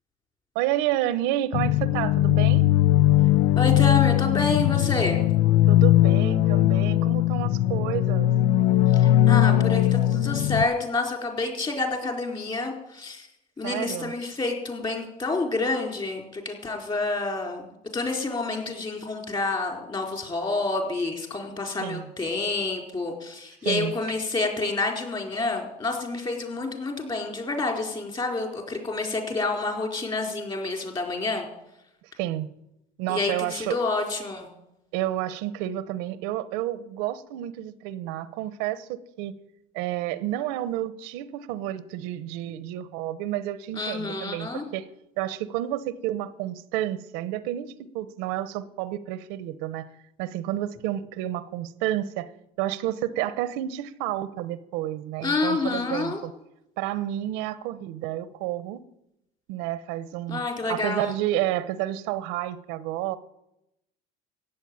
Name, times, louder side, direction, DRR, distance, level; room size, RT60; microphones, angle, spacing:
voice 1, 0.5-2.7 5.7-8.3 13.6-14.1 21.8-22.1 23.6-23.9 32.2-32.5 33.0-33.8 34.9-39.3 39.7-44.9 45.2-49.9 50.2-52.3 52.6-56.3 56.8-58.8 59.5-60.4 60.7-63.2, right 13 dB, 90° right, 15 dB, 0.9 m, -30 dB
sound 1, 1.5-10.6, left 13 dB, 75° left, 0.5 m, -20 dB
voice 2, 3.5-5.2 8.9-13.3 13.6-31.5 33.1-34.5 43.7-44.6 55.2-56.2 60.3-61.1, left 3 dB, 25° left, 3 dB, 4.0 m, -28 dB
15.5 x 8.1 x 9.5 m, 0.86 s
cardioid pair, 120°, 19 cm